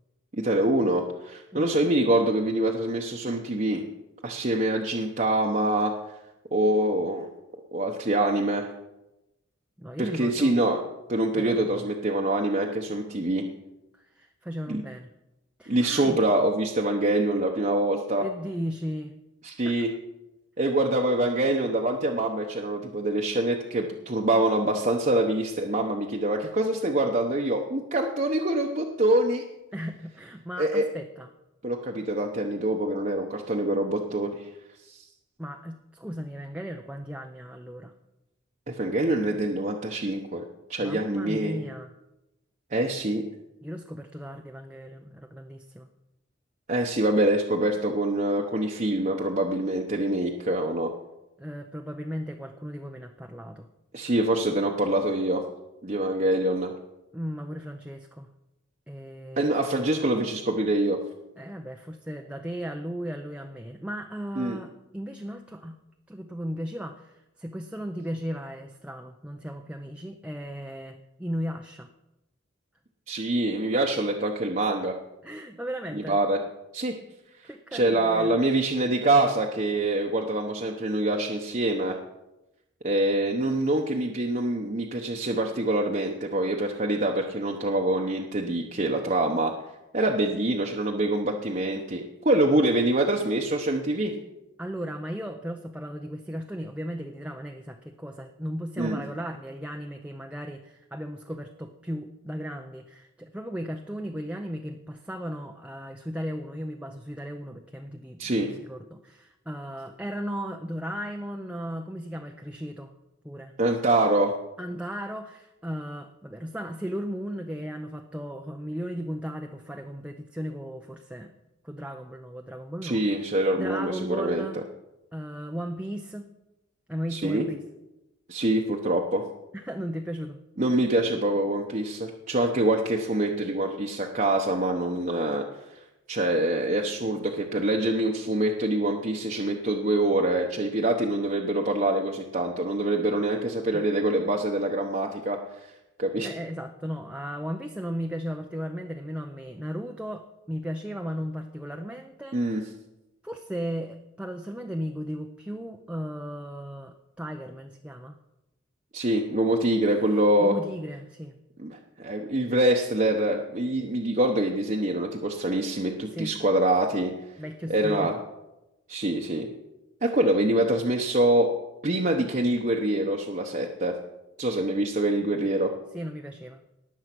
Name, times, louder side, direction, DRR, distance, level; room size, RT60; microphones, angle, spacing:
voice 1, 0.3-3.8 4.2-5.9 6.5-7.3 7.7-8.7 10.0-10.8 11.1-13.5 14.7-14.8 15.7-18.2 19.4-19.9 20.6-29.4 30.6-30.9 31.6-34.5 34.8-35.0 38.7-40.4 40.7-41.6 42.7-43.2 46.7-50.9 53.9-55.4 55.8-56.7 59.4-61.0 64.4-64.6 73.1-74.9 75.9-76.4 76.7-76.9 77.4-82.0 82.8-89.5 89.9-94.1 98.8-99.0 108.2-108.5 113.6-114.3 122.8-124.5 127.1-127.5 128.3-129.2 130.6-135.4 135.7-135.8 136.1-145.4 146.0-146.3 152.3-152.6 158.9-160.5 161.6-167.1 167.7-168.2 168.9-169.5 170.0-171.5 171.8-173.9 174.4-175.7, right 1 dB, 40° right, 0 dB, 0.9 m, -25 dB
voice 2, 9.8-10.5 11.4-11.9 14.0-15.1 15.6-16.2 18.2-19.2 19.6-19.8 29.7-31.3 35.4-37.9 40.8-41.9 43.6-45.9 51.4-53.7 57.1-58.3 58.9-59.7 61.4-65.8 66.1-71.9 75.2-76.2 77.4-78.4 94.6-112.9 113.2-113.5 114.6-121.3 121.6-123.2 123.5-124.6 125.1-126.3 126.9-127.6 129.5-130.4 143.7-143.9 146.2-152.6 153.2-158.2 159.9-161.3 166.1-166.3 167.4-168.1 175.9-176.6, equal, 5° right, 3 dB, 0.6 m, -36 dB
19.0 x 7.3 x 6.0 m, 0.96 s
head